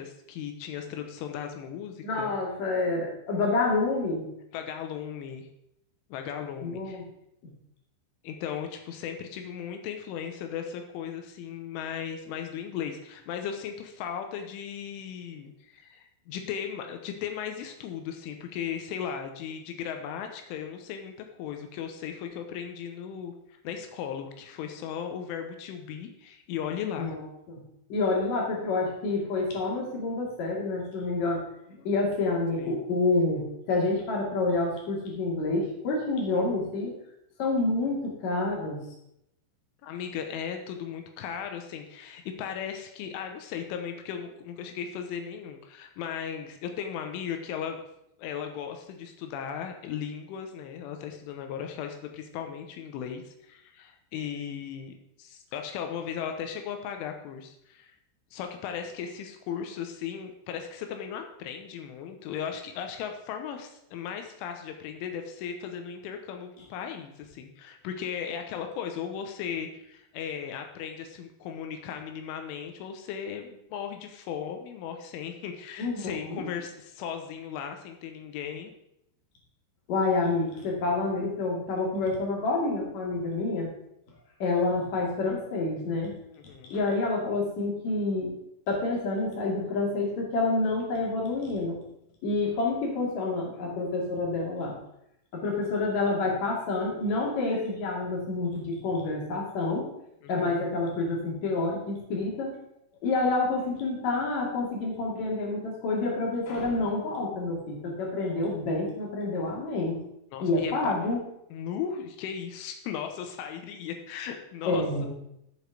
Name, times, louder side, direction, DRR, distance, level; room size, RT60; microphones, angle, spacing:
voice 1, 0.0-2.3 4.5-5.5 6.1-7.0 8.2-27.2 31.8-31.9 32.6-32.8 39.8-47.8 48.2-58.0 58.3-78.7 86.3-86.8 100.2-100.7 110.3-110.9 111.5-115.1, left 8 dB, 85° left, 5 dB, 3.3 m, -37 dB
voice 2, 2.0-4.3 6.6-7.0 7.4-7.5 27.0-27.2 27.5-27.6 27.9-31.5 31.8-36.9 37.4-38.8 75.8-76.5 79.9-83.7 84.4-86.1 86.7-88.3 88.7-91.8 92.2-94.7 95.3-99.9 100.3-102.6 103.0-110.0 110.4-111.2 114.6-115.1, left 3 dB, 45° left, -2 dB, 3.1 m, -28 dB
14.5 x 5.2 x 4.8 m, 0.80 s
omnidirectional pair, 5.6 m